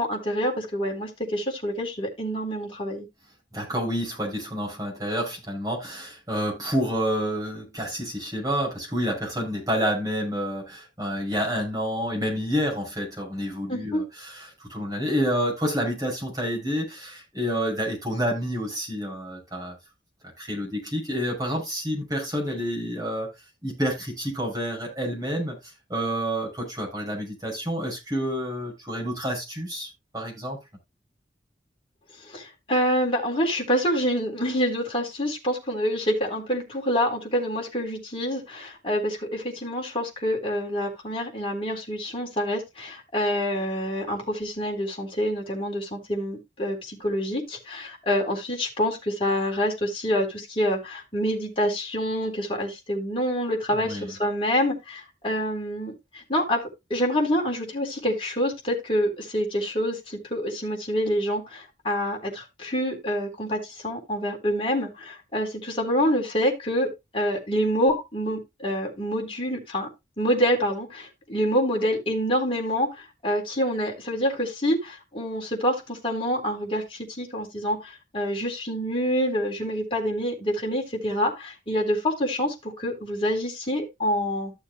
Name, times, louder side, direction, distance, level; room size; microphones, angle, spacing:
voice 1, 0.0-3.1 13.7-14.0 32.2-56.6 56.9-69.9 70.2-84.5, equal, 30° left, 3.8 m, -27 dB
voice 2, 3.5-19.8 20.4-23.3 23.6-30.6 53.8-54.1, equal, 20° right, 5.8 m, -29 dB
15.0 x 7.0 x 2.2 m
head